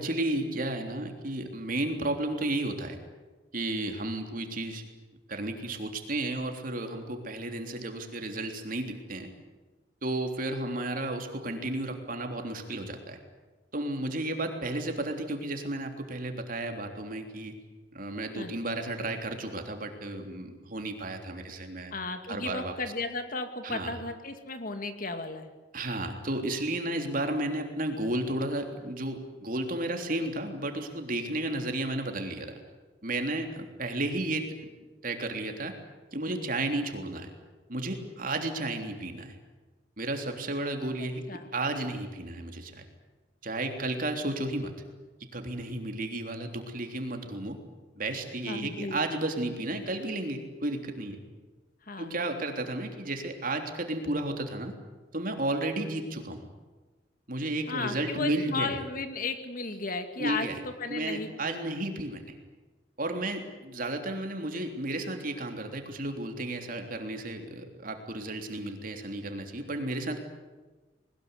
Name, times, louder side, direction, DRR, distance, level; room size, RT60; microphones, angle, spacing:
voice 1, 0.0-3.0 3.5-4.8 5.3-9.3 10.0-13.2 13.7-17.6 17.9-21.9 22.3-22.7 23.6-23.9 25.7-32.6 33.0-34.5 35.0-35.7 36.1-37.3 37.7-39.4 40.0-42.8 43.4-44.7 45.2-47.6 47.9-51.2 52.0-54.7 55.1-56.5 57.3-58.7 60.2-60.6 60.9-62.3 63.0-70.2, right 2 dB, 50° right, 5 dB, 3.4 m, -33 dB
voice 2, 21.9-25.5 41.3-41.5 48.5-49.0 51.8-52.3 57.7-60.5 60.8-61.6, left 3 dB, 50° left, 7 dB, 2.3 m, -35 dB
21.5 x 20.5 x 9.9 m, 1.2 s
head